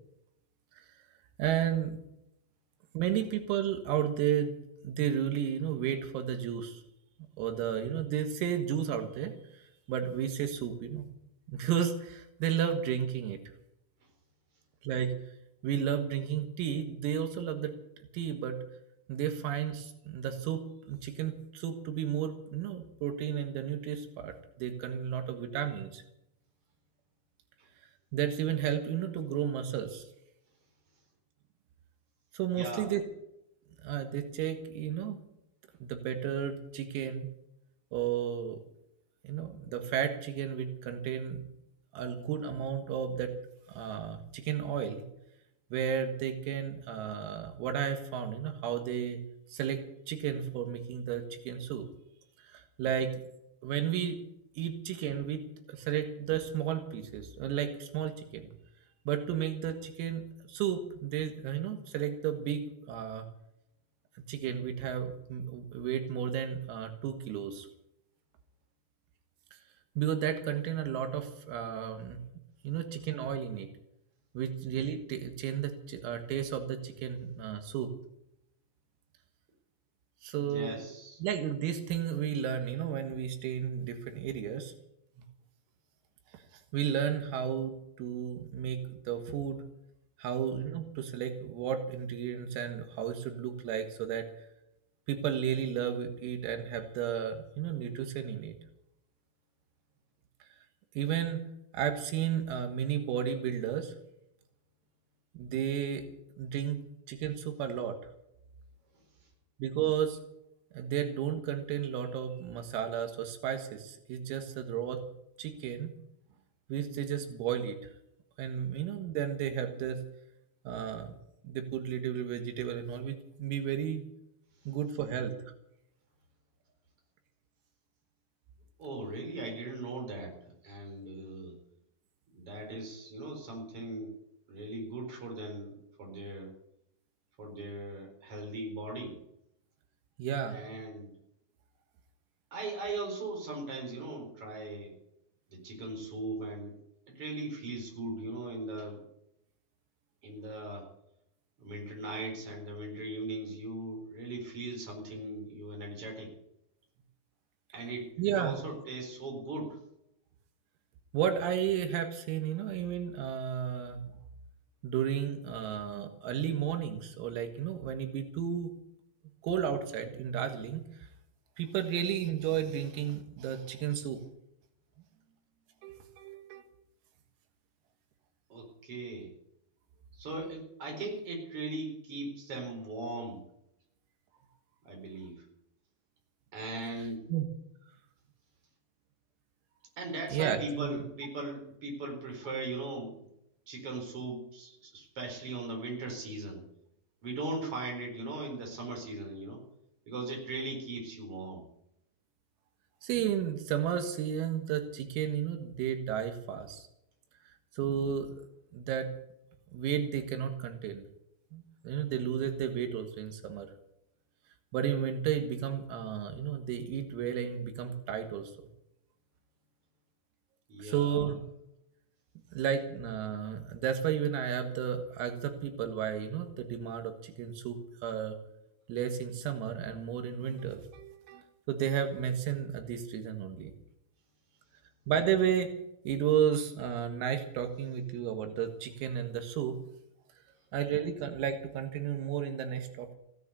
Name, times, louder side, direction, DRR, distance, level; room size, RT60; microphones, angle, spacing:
voice 1, 1.4-2.0 2.9-4.6 4.8-6.8 7.4-11.1 11.5-13.4 14.8-15.1 15.6-17.7 18.1-18.6 19.1-26.0 28.1-30.0 32.3-33.0 33.8-35.2 35.8-37.3 37.9-38.6 39.2-41.4 41.9-43.3 43.7-45.0 45.7-49.2 49.5-51.9 52.4-53.2 53.6-54.2 54.6-58.4 59.1-63.3 64.3-67.7 70.0-72.2 72.6-73.7 74.4-77.9 80.2-80.8 81.2-84.7 86.3-89.7 90.2-94.3 95.1-98.5 101.0-101.5 101.7-103.9 105.4-106.1 106.4-106.8 107.1-108.0 109.6-110.2 110.7-115.0 115.4-115.9 116.7-117.8 118.4-120.0 120.7-121.1 121.4-124.1 124.7-125.3 140.2-140.6 158.2-158.6 161.1-164.0 164.8-168.7 169.4-170.8 171.6-174.2 175.8-176.6 187.3-187.5 190.3-191.0 203.0-206.9 207.8-208.5 208.7-209.1 209.7-211.0 211.5-213.7 214.7-218.5 220.8-221.4 222.5-228.4 228.9-233.7 235.1-235.7 236.1-239.8 240.7-243.2, right 9 dB, 85° right, 6 dB, 4.3 m, -33 dB
voice 2, 32.5-32.9 80.3-81.2 128.8-130.3 130.6-131.6 132.3-134.2 134.5-136.5 137.4-139.1 140.5-141.1 142.5-145.0 145.5-146.8 147.1-149.1 150.2-150.9 151.6-156.3 157.7-159.8 178.5-179.3 180.2-183.4 184.8-185.4 186.5-187.2 190.0-193.1 193.7-196.6 197.2-199.6 200.1-201.6 220.7-221.3, right 2 dB, 30° right, 2 dB, 4.7 m, -39 dB
16.5 x 9.7 x 8.2 m, 0.79 s
omnidirectional pair, 6.0 m